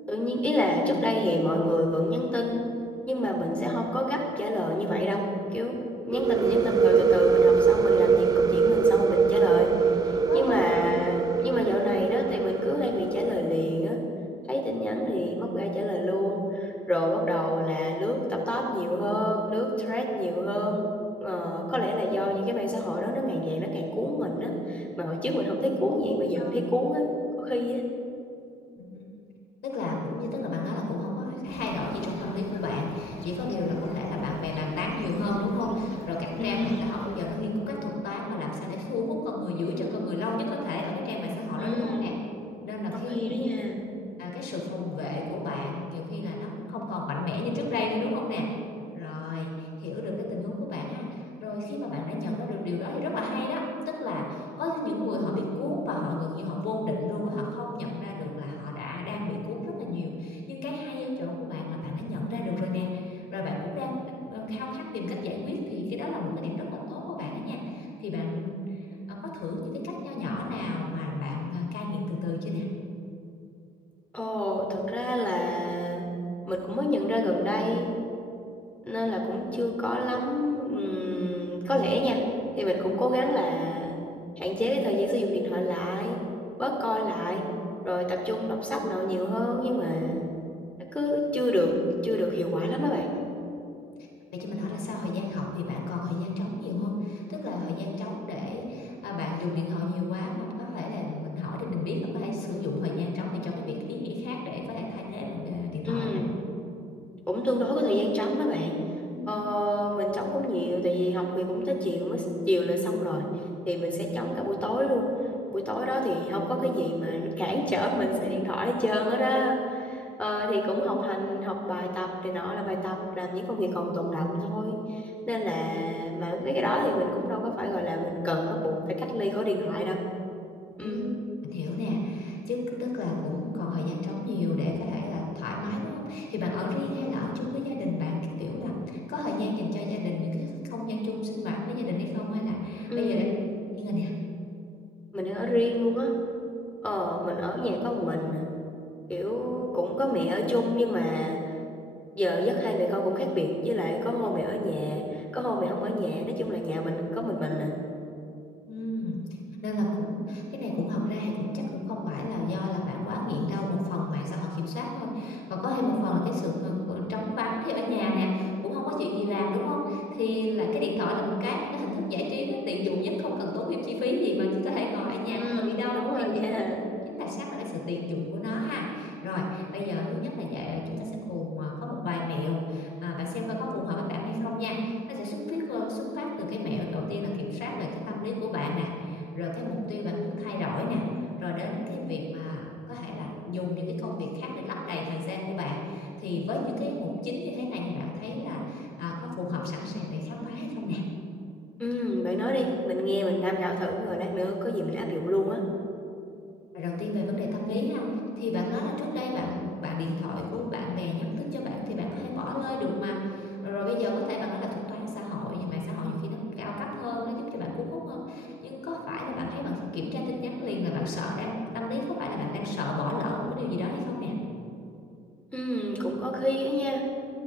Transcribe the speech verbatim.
Tự nhiên ý là trước đây thì mọi người vẫn nhắn tin, nhưng mà mình sẽ hông có gấp trả lời như vậy đâu, kiểu, nhắn tin thì nhắn tin rồi từ từ mình học xong mình làm việc công việc mình xong rồi mình trả lời. Nhưng mà nhưng mà dạo này đó thì mình cứ hay bị trả lời liền á, thấy tin nhắn thì móc ra trả lời luôn, rồi bắt đầu là lướt TikTok nhiều hơn, lướt Threads nhiều hơn. Ờ, có lẽ là do những cái mạng xã hội đó nó ngày càng nó càng cuốn mình á, mà hồi trước mình hông thấy cuốn vậy mà giờ mình thấy cuốn á, có khi á. Tức là cũng như tức là bạn nói là cũng hông có cái thay đổi gì trong tâm lý của bạn, chỉ có điều là có thể là bạn bè bàn tán nhiều hơn, đúng hông? Rồi các trang mạng xã hội bây giờ nó nghiên cứu các thuật toán mà làm sao để thu hút con người, giữ cho con người lâu nhất có thể ở cái trang mạng xã hội đó, đúng hông Ừm, nè? Nên là có khi khi đó nha. à, cái sự phòng vệ của bạn nhiều khi là nó cũng không còn mạnh mẽ như trước đây nữa, đúng hông nè? Rồi, hiểu được cái tình huống của bạn ha. Rồi khi mà bạn đã nhận ra được điều đó thì rất là hay đó, tức là có những người họ bị cuốn và họ gần như họ vô định luôn á, họ không nhận ra được là họ đã đang bị cuốn rất là nhiều. Nhưng cái hay ở chỗ của bạn là bạn đã nhận ra được rồi nè, rồi bạn cũng đang, ờ, khao khát tìm cách giải quyết thì cái đó là một cái điểm rất là tốt của bạn đó nha. Thì bạn, ờ, có thử những cái cách nho nhỏ nào mà bạn, ờ, cai nghiện từ từ chưa nè? Ồ, thật ra là mình cũng mới nhận ra gần đây, nên là cũng chưa có lắm. Ừm, có lẽ nha, thì mình cũng cố gắng là hạn chế cái thời gian sử dụng điện thoại lại, bớt coi lại, rồi tập trung đọc sách nào nhiều hơn, nhưng mà nó cứ chưa được chưa được hiệu quả lắm á bạn. Vậy cho mình hỏi là sau thời gian học thì bạn còn thời gian trống nhiều hông? Tức là thời gian trống để, à, bạn dùng điện thoại nhiều quá mà có thể là mình hỏi để mình biết là có thể sử dụng thời gian trống này cho cái việc ý nghĩa khác để có thể thay thế bằng, ờ, điện thoại nè. Ừm, cũng tương đối có thời gian trống đó bạn. Ờ, mình trống cũng nhiều tại vì học thì cũng tới chiều mới s chiều là xong rồi, thì mình sẽ trống cả buổi tối luôn. Buổi tối đó thì hông có cái gì mà nó cản trở mình xài điện thoại hết trơn hết á. Ờ, thì cũng học hành, học bài tập này nọ, làm bài tập, làm những công việc còn tồn đọng thôi. Nên là mà mấy cái đó thì mình cũng đâu có phải, gọi là, mình cần bắt buộc phải cách ly khỏi điện thoại đâu. Ừm. Ừm, mình hiểu nè, chứ tức là cũng còn thời gian trống nhiều để có thể là thoải mái, đúng hông? Thì bạn ở riêng hay là ở chung với gia đình bạn? Cái kiểu là có thời gian dành cho gia đình, những cái không gian chung sinh hoạt với gia đình hay không? Hay là bây giờ Ừm. yên rồi nè? Mình đang ở riêng luôn á. Ờ, mình ở nhà có một mình à, kiểu, cũng có mẹ ở chung nhưng mà giờ giấc hai mẹ con cũng khác biệt, với lại có hôm mẹ ở nhà, có hôm mẹ hông ở nhà, nói chung là nhà mình có mình mình à. Ừm, nên là cũng cái này cũng thật ra thì cũng chắc cũng không phải là do là bạn quá nghiện đâu, một phần mạng xã hội kiểm soát thôi, còn có thêm một phần là cái sự, ờ, ờ, trống vắng khi ở nhà nè, cũng hông có chuyện gì làm, đúng hông? Thì là cái điện thoại là một cái cái hình thức giải trí nó tiện dụng nhất, không cần tốn thêm chi phí gì mà chỉ có thể ngồi ở nhà không cần đi Ừm, đâu, đúng đúng hông nè? rồi nha. Chính là xác là cái sự tiện dụng của nó ha. Rồi, bây giờ thứ nhất là dạ chúng ta sẽ cùng, ờ, có một vài mẹo, à, bạn xem coi có phù hợp với bạn hay không nha. Nó sẽ xuất viết ơ, xuất phát từ cái mẹo đầu tiên là kiểm soát về cái tâm lý của bạn nè, rồi cái mục tiêu bạn muốn thay đổi nè, rồi đến cái việc mà có thể là dùng những cái công việc khác để lấp đầy thời gian của bạn. Thì với những cái mục chính như thế này thì bạn thấy là, à, có phù hợp, sẵn sàng để khám phá hay không nè? Ừm, bạn nói đi, mình nghe mình tham khảo thử rồi lát nữa có gì mình áp dụng luôn á. Rồi đầu tiên về vấn đề tâm lý ha, thì bạn nói là trước đây bạn bạn điện thoại của bạn bè nhắn tin cho bạn thì bạn có thể bỏ lơi được mà. Rồi rồi bây giờ có thể bạn nói là thuật toán xã hội, nhưng mạng xã hội nhiều khi nó cao cấp hơn, nó giúp cho bạn cuốn hút hơn. Nhưng có phải là bạn thấy bạn kiểm tra tin nhắn liền là bạn sợ đang tâm lý có phải là bạn đang sợ bỏ lỡ một cái điều gì đó hay không nè? Ừm, cũng có khi á nha.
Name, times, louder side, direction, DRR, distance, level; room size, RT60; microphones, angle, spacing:
voice 1, 0.1-2.6 3.1-5.2 5.5-5.8 6.0-14.0 14.5-20.9 21.2-27.1 27.4-27.8 36.4-36.8 41.6-42.1 42.9-43.9 74.1-76.0 76.4-77.9 78.8-82.2 82.6-84.0 84.4-86.2 86.6-87.4 87.8-90.3 90.9-91.7 92.0-93.1 105.8-106.3 107.3-108.8 109.3-113.2 113.7-130.0 130.8-131.1 142.9-143.4 145.1-146.1 146.8-148.5 149.1-151.6 152.1-157.7 175.3-176.8 201.8-205.6 225.5-227.0, left 1 dB, 10° left, 0 dB, 3.4 m, -28 dB
sound 1, 6.1-13.7, right 6 dB, 20° right, 0.4 m, -23 dB
voice 2, 10.0-10.6 25.9-26.5 28.8-29.1 29.6-42.1 42.6-43.3 44.2-48.5 48.9-72.7 82.7-82.9 94.3-106.2 109.1-109.3 130.8-131.2 131.5-143.3 143.7-144.1 158.7-159.2 159.6-176.6 177.1-201.0 206.7-208.1 208.4-224.3, left 2 dB, 70° left, -1 dB, 3.3 m, -32 dB
Bird, 31.5-37.3, left 4 dB, 40° left, 1.3 m, -41 dB
23.5 x 13.0 x 3.7 m, 2.6 s
cardioid pair, 110°, 17 cm